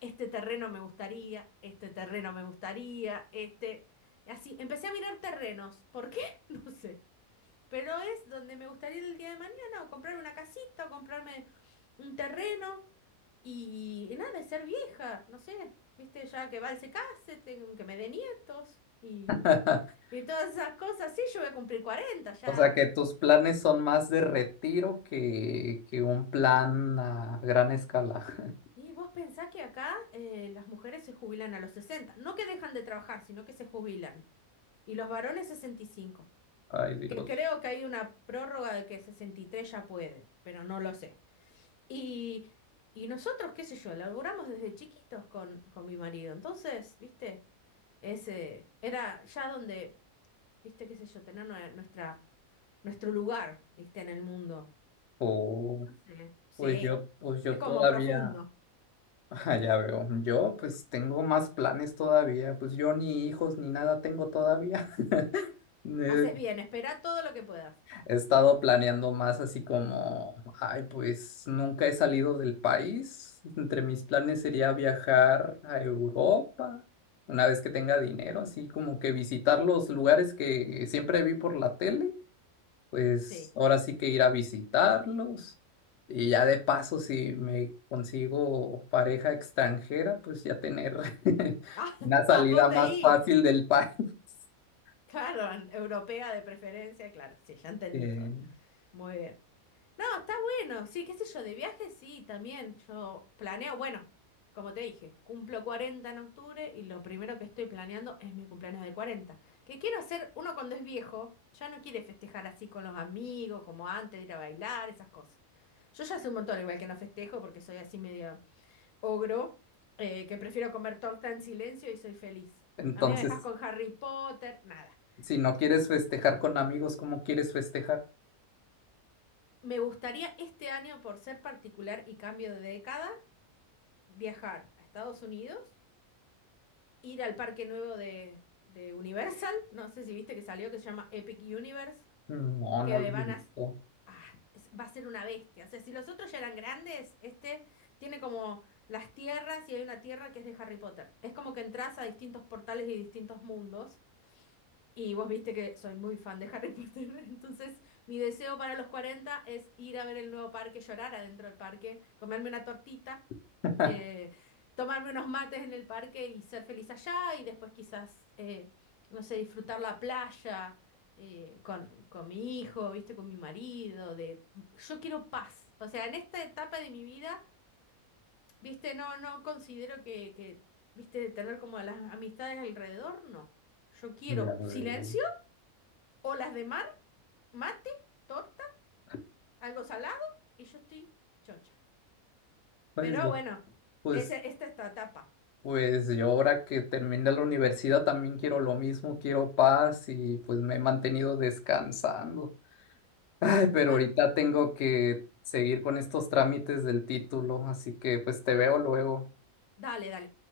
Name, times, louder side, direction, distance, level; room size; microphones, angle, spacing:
voice 1, 0.0-3.8 4.3-6.9 7.7-12.8 13.4-15.7 16.0-18.7 19.0-19.4 20.1-22.7 28.8-34.2 34.9-36.2 37.1-41.1 41.4-42.5 43.0-47.4 48.0-49.9 50.8-52.2 52.8-54.6 56.1-56.9 57.5-58.4 66.1-67.7 83.3-83.5 91.8-93.2 95.1-98.3 98.9-99.3 100.0-104.0 104.5-109.4 109.7-115.2 115.9-118.4 118.7-119.5 120.0-122.5 122.9-124.9 129.6-133.2 134.1-135.6 137.0-138.4 138.7-141.9 142.9-143.4 144.1-144.4 144.7-147.6 148.0-148.6 148.9-153.9 154.4-154.5 155.0-163.2 163.8-168.1 168.4-168.7 169.1-170.7 171.2-177.4 178.6-180.5 181.0-183.4 183.9-185.4 186.2-186.9 187.5-188.0 188.3-188.7 189.6-191.1 191.4-191.6 193.0-193.6 194.1-195.2 203.8-204.1 209.8-210.3, left 6 dB, 90° left, 1.1 m, -39 dB
voice 2, 19.3-19.8 22.5-28.5 36.7-37.1 55.2-55.9 56.6-58.3 59.3-65.5 65.8-66.3 67.9-73.2 73.4-76.8 77.3-82.1 82.9-85.5 86.1-91.8 92.1-94.1 97.9-98.4 122.8-123.3 125.3-128.0 142.3-143.7 163.6-163.9 184.3-185.1 193.0-193.3 194.0-194.2 195.6-202.5 203.4-205.2 205.5-209.2, left 7 dB, 65° left, 0.7 m, -28 dB
3.3 x 2.2 x 2.8 m
omnidirectional pair, 1.5 m